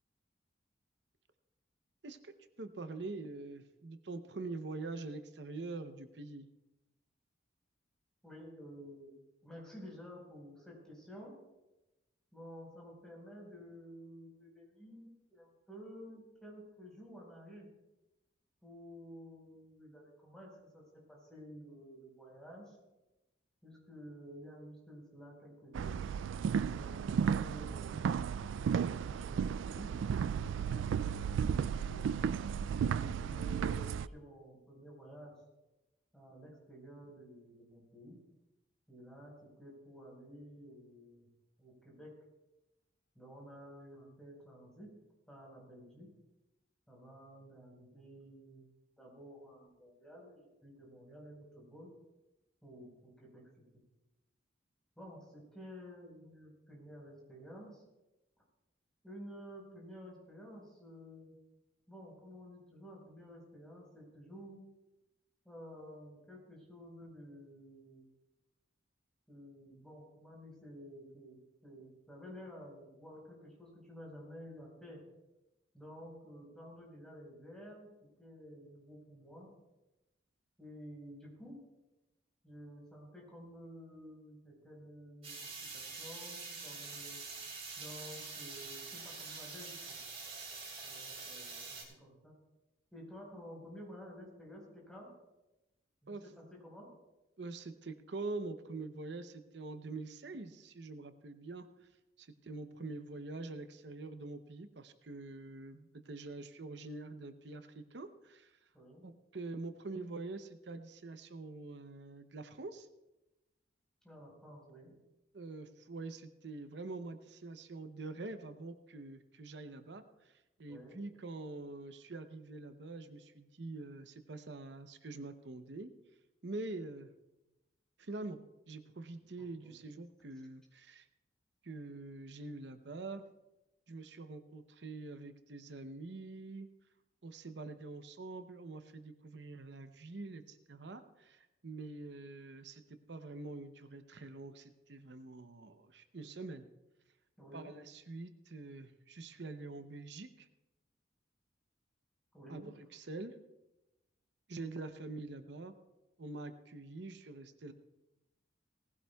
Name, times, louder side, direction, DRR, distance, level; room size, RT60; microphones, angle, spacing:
voice 1, 2.0-6.5 96.1-96.2 97.4-101.7 102.2-108.5 109.0-112.9 115.3-120.0 120.6-125.9 126.4-127.1 128.0-128.4 128.7-131.1 131.6-133.2 133.9-136.7 137.2-142.8 143.1-146.7 147.5-150.5 152.5-153.3 154.5-155.8 156.2-157.7, right 3 dB, 60° right, 9 dB, 0.7 m, -45 dB
voice 2, 8.2-11.4 12.3-17.7 18.6-20.8 21.1-22.8 23.6-26.0 26.7-28.4 29.1-30.0 30.3-32.0 32.9-35.3 36.1-38.2 38.9-41.3 41.6-42.1 43.1-44.9 45.3-46.1 46.9-48.7 49.0-51.9 52.6-53.5 55.0-57.8 59.0-61.4 61.9-64.6 65.4-68.0 69.3-75.0 75.7-77.9 78.2-79.5 80.6-81.6 82.4-87.2 87.8-90.0 90.8-92.4 92.9-95.1 96.0-96.9 108.7-109.0 114.0-114.9 120.7-121.0 129.4-129.7 147.4-147.7 152.3-152.7, equal, 5° left, -3 dB, 4.5 m, -52 dB
sound 1, 25.7-34.1, right 7 dB, 80° right, 0.3 m, -34 dB
sound 2, 85.2-91.8, right 4 dB, 35° right, 3.5 m, -45 dB
19.0 x 15.5 x 2.3 m, 0.98 s
head